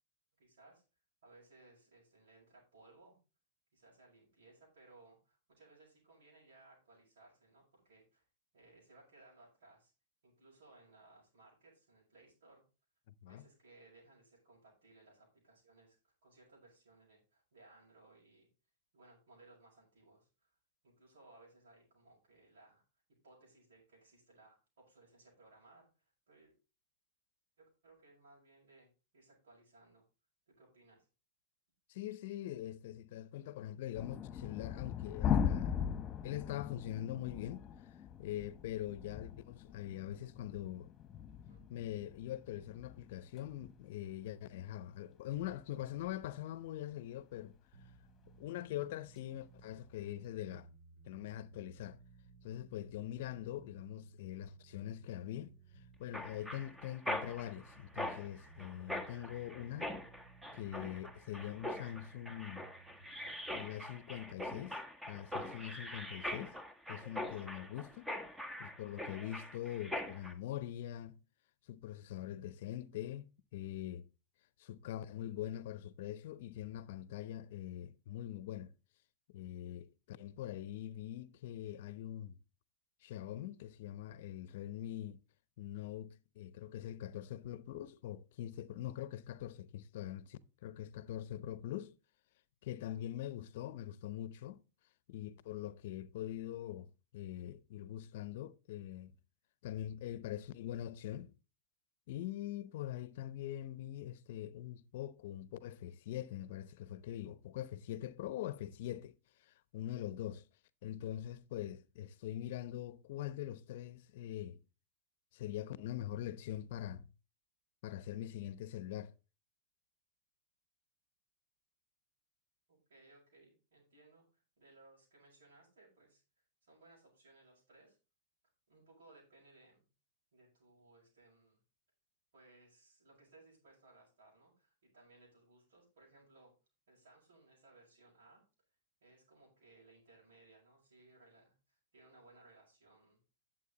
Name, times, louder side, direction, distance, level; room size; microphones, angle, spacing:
voice 1, 0.4-0.8 1.2-3.2 3.7-8.2 8.5-9.9 10.2-12.6 13.2-18.5 18.9-20.6 20.8-22.8 23.2-26.5 27.6-30.0 30.5-31.1 41.5-41.6 122.7-128.0 128.7-129.9 130.3-131.6 132.3-136.5 136.9-138.4 139.0-143.2, right 2 dB, 85° right, 6.2 m, -63 dB
voice 2, 31.9-35.7 36.2-40.9 41.7-47.6 48.4-50.7 51.1-52.0 52.4-55.6 56.0-59.9 60.5-62.7 63.5-64.8 65.1-66.6 66.9-68.1 68.6-71.2 71.7-74.0 74.6-78.7 79.3-82.4 83.0-85.2 85.6-91.9 92.6-94.6 95.1-99.1 99.6-101.3 102.1-109.1 109.4-110.4 110.8-114.6 115.3-117.1 117.8-119.1, left 12 dB, 65° left, 0.8 m, -43 dB
sound 1, 34.0-47.0 48.0-48.1 48.8-48.9 49.2-49.3, left 8 dB, 30° left, 1.4 m, -40 dB
sound 2, 47.7-63.7, right 3 dB, 45° right, 2.8 m, -61 dB
Mechanisms, 56.1-70.3, left 1 dB, 5° right, 1.4 m, -43 dB
11.0 x 7.7 x 4.0 m
hypercardioid pair, 125°, 0 cm